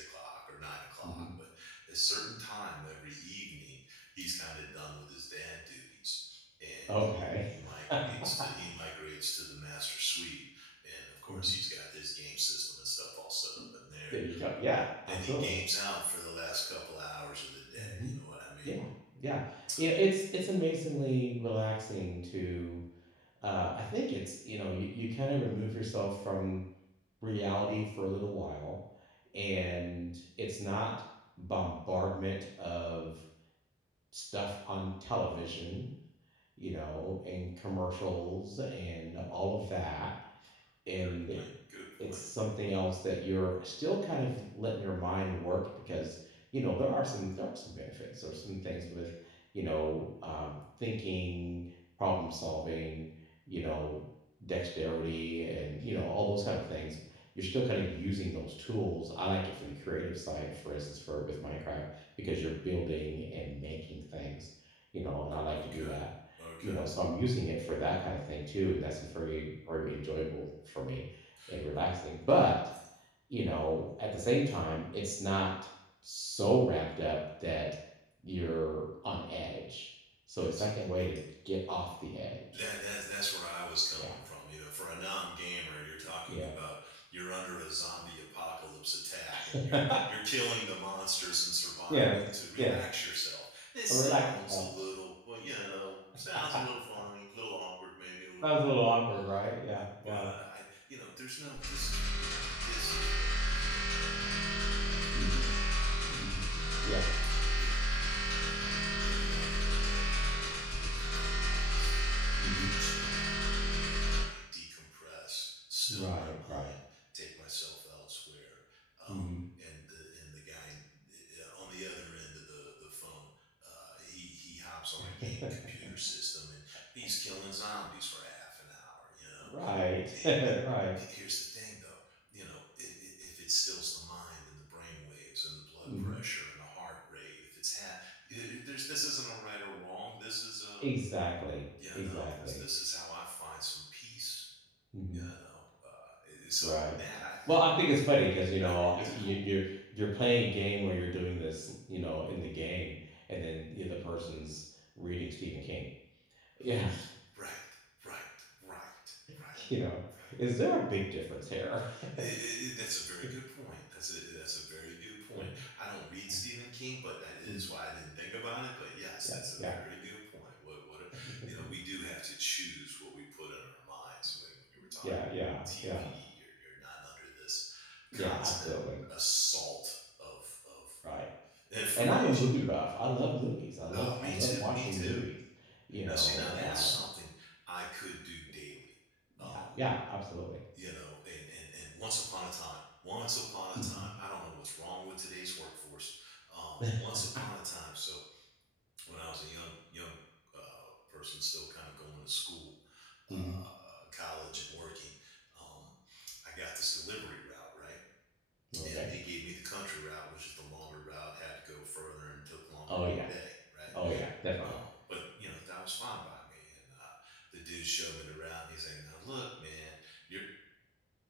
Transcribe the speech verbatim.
o'clock or nine o'clock, Mhm. but a certain time every evening, he's kinda done with his dad duties, and he Okay. he migrates to he migrates to the master suite, and, of course, Mhm. he's got his game system and stuff all set up in there, There you go. Yeah, and he absolutely. games out for the last couple hours of the day, you Mhm. know what I mean? Yeah, yeah. Yeah, it's it's amazingly relaxing to, uh I think it's you know, you you kinda remove yourself from reality for a little while, and it's not bombardment of stuff on television, you know, and commercials and all of that, Good and point, good it's point. something else that you're still kind of letting your mind work because, you know, there are some there are some benefits or some things with, you know, um, thinking, problem solving, you know, dexterity and, you know, all those kind of things. You're still kinda using those tools. I like it for the creative side, for instance, for with Minecraft because you're building and making things, you know, and I like to do Okay, that. You okay. know, so I'm using it for that kinda thing too, and that's very, very enjoyable for me and relaxing, but, you know, at the same time, it's not so ramped up that you're on edge. So it's like a way to get off the edge. That that's that's where I was Yeah. coming from, you know, for a non-gamer, you're talking Yeah. about you're under a zombie apocalypse attack, and you're you're killing the monsters and surviving Yes, to yes. relax yourself. It Relax sounds a yourself. little well, you know, sounds a little funny, a little awkward, maybe a little Sounds a little creepy, awkward, right? Yeah, yeah. but I you know, there's no this is this is what makes it enjoyable, Mhm. Mhm. Yeah. you know, getting out there and going out and getting relaxed, Mhm. chill out, right, decompress, still my Right, right. mind, take myself elsewhere, um, Mhm. and the and the guy on the other end of the the phone, uh, he he hops on a game computer system, and he's killing zombies for half an hour, you know? Right. Eh, but Right. he here's the thing, though, you know, I I if it stills the mind and the brain waves and the blood Mhm. pressure and the heart rate, if it's ha i i there's this isn't a right or wrong, this is a Exactly, yeah, no, this exactly. this is how I find some peace, Mhm. you know? Uh, i so in Right. that, I Well, I think it's funny 'cause, you know, y it's cool. you're you're playing a game where you're doing this, you know, in the game, and then the other person's reading Stephen King. Yeah. Right, right, right, right, You know, right. is there a big difference here? I I I that's a very good point. That's a that's a very good Yeah. point. I don't read Yeah. Stephen King, but that Mm. is why I didn't think about it, but yes, Yeah, that's a yeah. very good point. What what a you know, we do have to choose what we put in our minds when when you were talking Yeah, about yeah, T V, yeah. you're you're not under this Yeah, constant absolutely. assault of of Right. And I'm a information. movie buff. I love movies. I love Oh, I me love too, me watching too. movies, you Now see, know, now that's um something I could do daily. Yeah, Um yeah, absolutely. You know, and and and once upon a time once upon a Mhm. time, I don't know what's wrong with today's workforce. Um, once upon a time, so when I was a young young, uh, person still kinda going to school, Mhm. uh, college and working, um, I got this delivery route, right? And Okay. they gave me the country route, which is the longer route, had to go further and took longer Oh, to yeah. pay, right? Oh, yeah, definitely. Um, but, you know, that was fine by me, and, uh, the dude showed me the route, and he's like, "Now look, man, you're"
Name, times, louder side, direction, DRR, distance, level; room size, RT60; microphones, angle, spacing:
voice 1, 0.0-6.9 7.5-14.4 15.1-18.7 41.0-42.3 65.5-66.1 66.4-66.9 71.4-71.6 80.4-80.5 82.5-89.8 90.1-98.4 99.8-104.3 104.8-105.1 105.6-106.3 107.6-108.0 108.2-108.7 109.0-113.4 113.7-119.3 119.6-123.3 123.6-129.7 130.1-130.3 130.9-140.8 141.8-144.5 145.1-146.7 147.0-147.5 148.6-149.4 156.6-156.7 157.3-157.6 158.0-158.3 158.6-159.0 159.3-159.6 162.0-175.1 175.5-178.7 179.1-181.0 181.5-182.4 183.1-183.2 183.9-185.2 186.1-188.8 189.4-189.8 190.7-198.5 199.1-200.2 200.5-208.0 208.8-214.2 214.6-220.4, right 1 dB, 90° right, -4 dB, 0.5 m, -42 dB
voice 2, 6.9-8.0 11.3-11.4 14.1-15.5 18.0-18.1 18.6-18.9 19.2-22.8 23.4-26.6 27.2-28.8 29.3-30.9 31.4-33.1 34.1-35.9 36.6-40.1 40.9-41.4 42.0-45.6 45.9-51.6 52.0-53.1 53.5-54.0 54.4-64.5 64.9-72.6 73.3-75.5 76.0-77.7 78.2-79.9 80.3-81.2 81.4-82.6 86.3-86.5 89.3-90.0 91.9-92.2 92.6-92.8 93.9-94.2 94.5-94.6 98.4-100.3 105.1-105.5 106.1-107.1 112.4-112.7 115.9-116.7 119.1-119.4 129.5-131.0 135.9-136.1 140.8-141.7 141.9-142.6 144.9-145.2 146.6-146.9 147.5-154.6 155.0-155.9 156.6-157.1 159.5-162.1 165.3-165.6 167.5-167.6 169.3-169.7 175.0-176.1 178.1-178.9 181.0-181.3 182.0-185.3 185.6-186.8 189.4-190.6 196.8-197.0 203.3-203.6 208.7-209.1 212.9-213.3 213.9-214.8, right 1 dB, 25° right, -4 dB, 0.4 m, -35 dB
sound 1, 101.5-114.2, equal, 65° left, 0.8 m, -32 dB
2.2 x 2.1 x 2.7 m, 0.79 s
head